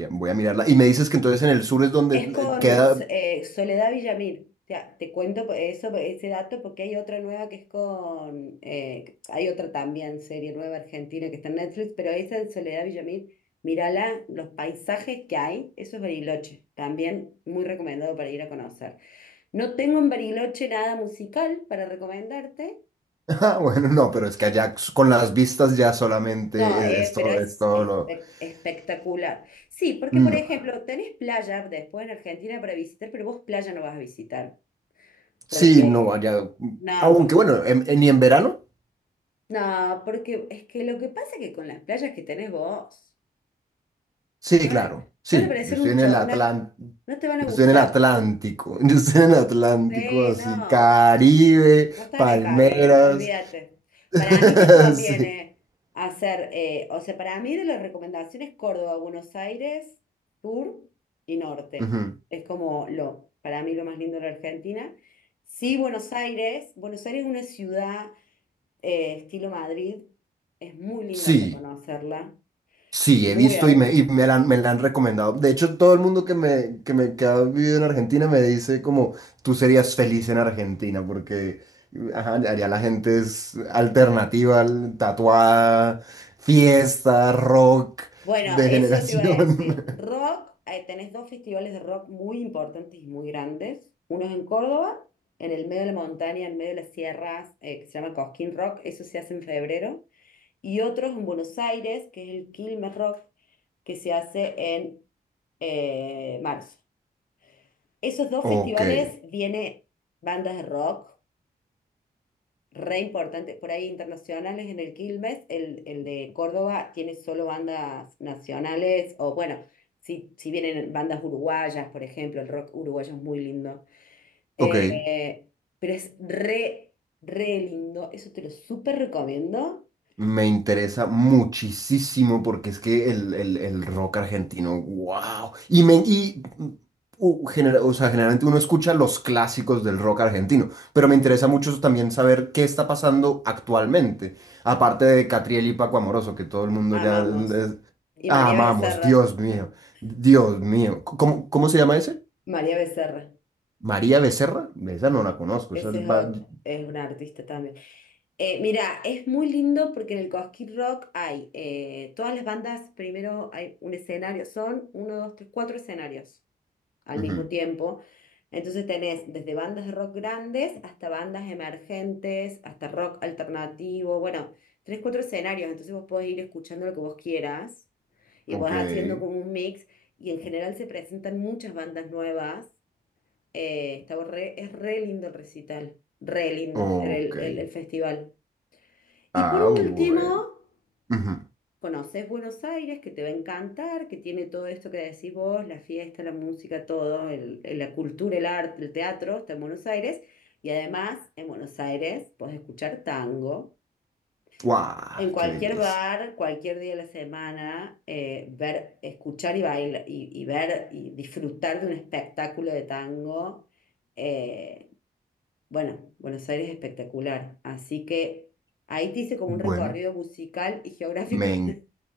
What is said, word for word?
Bien, voy a mirarla. Y me dices que entonces en el sur es donde Es con queda. eh, Soledad Villamil. O sea, te cuento eso, ese dato porque hay otra nueva que es con... eh, hay otra también, serie nueva argentina que está en Netflix, pero esa de Soledad Villamil, mírala, los paisajes que hay, eso es Bariloche. También muy recomendado para ir a conocer. No tengo en Bariloche nada musical para recomendarte. Ah, bueno, no, pero es que allá con las vistas ya No, solamente eh, pero esto es es todo lo... espe- espectacular. Sí, porque por Mm, ejemplo, tenés playa después en Argentina para visitar, pero vos playa no vas a visitar. sí, no, Porque, allá... no, Aunque bueno, en- en- ni en verano. no, porque es que lo que pasa es que con las playas que tenés vos, Sí, van a, claro, van a sí. Yo parecer estoy un en el chorro, Atlántico. no te van a Yo estoy en el gustar. Atlántico, yo estoy en el Atlántico, Sí, así, no, Caribe, no está en el Caribe, palmeras. olvídate. Para mí te Sí. conviene hacer, eh, o sea, para mí de las recomendaciones Córdoba, Buenos Aires, sur y norte. Ujú. Es como lo, para mí lo más lindo de la Argentina. Sí, Buenos Aires, Buenos Aires es una ciudad eh, estilo Madrid, es muy linda para Sí, conocerla, sí, he muy, visto y me, au- y me la, han me la han recomendado. De hecho, todo el mundo que me, que me que ha vivido en Argentina me dice como tú serías feliz en Argentina porque ajá, allá la gente es alternativa, al- tatuada, fiesta, rock, Bueno, de eso te iba a decir. generación. Rock, eh, tenés dos festivales de rock muy importantes y muy grandes. Uno es en Córdoba, en el medio de la montaña, en medio de las sierras, eh, que se llama Cosquín Rock, eso se hace en febrero. Y otro es en Buenos Aires, que es el Quilmes Rock, que se hace en eh, marzo. Esos dos Ok. festivales viene bandas de rock re importantes, por ahí internacionales en el Quilmes, el, el de Córdoba tiene solo bandas nacionales, o bueno, si, si vienen bandas uruguayas, por ejemplo, el rock uruguayo es muy lindo. Ok. Eh, pero es re, re lindo, eso te lo súper recomiendo. Me interesa muchísimo porque es que el, el- el rock argentino, wow. Y, me, y uh, genera- o sea, generalmente uno escucha los clásicos del rock argentino, pero me interesa mucho también saber qué está pasando actualmente. Aparte de Catriel y Paco Amoroso, que todo el mundo ya Amamos. les- Y María amamos, Becerra, Dios mío, Dios mío. ¿Cómo, cómo se llama ese? María Becerra, María Becerra. Esa no la conozco. Esa ese es, es va- otro, es una artista también. Eh, mira, es muy lindo porque en el Cosquín Rock hay eh, todas las bandas, primero hay un escenario, son uno, dos, tres, cuatro escenarios al mismo Ujú. tiempo. Entonces tenés desde bandas de rock grandes hasta bandas emergentes, hasta rock alternativo, bueno, tres, cuatro escenarios, entonces vos podés ir escuchando lo que vos quieras y Ok. vas haciendo como un mix y en general se presentan muchas bandas nuevas. Eh, está re- es re lindo el recital, re lindo Ok. el, el el festival. Y por Ah, último, bueno. Ujú. conoces Buenos Aires, que te va a encantar, que tiene todo esto que decís vos, la fiesta, la música, todo, el- el- la cultura, el arte, el teatro, está en Buenos Aires. Y además, en Buenos Aires podés escuchar tango en ¡Guau! ¡Qué cualquier belleza! bar, cualquier día de la semana, eh, ver, escuchar y bailar, y, y ver y disfrutar de un espectáculo de tango. eh, bueno, Buenos Aires es espectacular. Así que ahí te hice como un Bueno, recorrido musical y geográfico me, en-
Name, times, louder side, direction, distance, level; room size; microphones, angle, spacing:
voice 1, 0.0-3.0 23.3-28.1 30.1-30.4 35.5-38.6 44.4-45.0 45.3-45.5 45.8-46.9 47.6-53.2 54.1-55.3 61.8-62.1 71.1-71.6 72.9-81.6 81.9-88.1 88.5-89.7 108.4-109.0 124.6-124.9 130.2-136.7 137.2-144.3 144.6-147.7 148.3-149.7 150.0-152.1 153.8-156.4 167.1-167.4 178.5-179.2 186.7-187.5 189.3-189.9 191.1-191.4 204.6-205.6 219.5-219.9 221.3-221.7, right 2 dB, 20° right, 0.6 m, -19 dB
voice 2, 2.1-13.3 13.6-22.8 26.5-34.5 35.5-36.1 36.8-37.3 39.5-42.9 44.6-44.9 45.3-46.5 47.1-47.9 49.9-50.9 52.0-53.8 54.2-55.5 55.9-59.9 60.4-60.9 61.3-61.9 62.3-65.0 65.6-68.1 68.8-70.1 70.6-72.4 73.2-73.9 88.2-93.8 94.1-95.0 95.4-100.0 100.6-103.2 103.9-105.0 105.6-106.7 108.0-109.8 110.2-111.1 112.7-119.7 120.1-123.8 124.1-124.2 124.6-125.4 125.8-126.9 127.2-129.8 146.9-147.5 148.2-149.2 149.5-149.6 152.5-153.3 155.7-156.4 156.7-158.1 158.4-166.3 167.1-168.1 168.5-174.5 174.9-177.7 178.5-179.8 180.2-182.7 183.5-185.9 186.2-188.3 189.3-190.6 191.8-200.3 200.6-203.7 205.2-213.6 214.2-214.9 215.7-218.4 218.9-221.8, left 5 dB, 60° left, 0.7 m, -29 dB
4.0 x 2.8 x 3.3 m
wide cardioid pair, 140°, 16 cm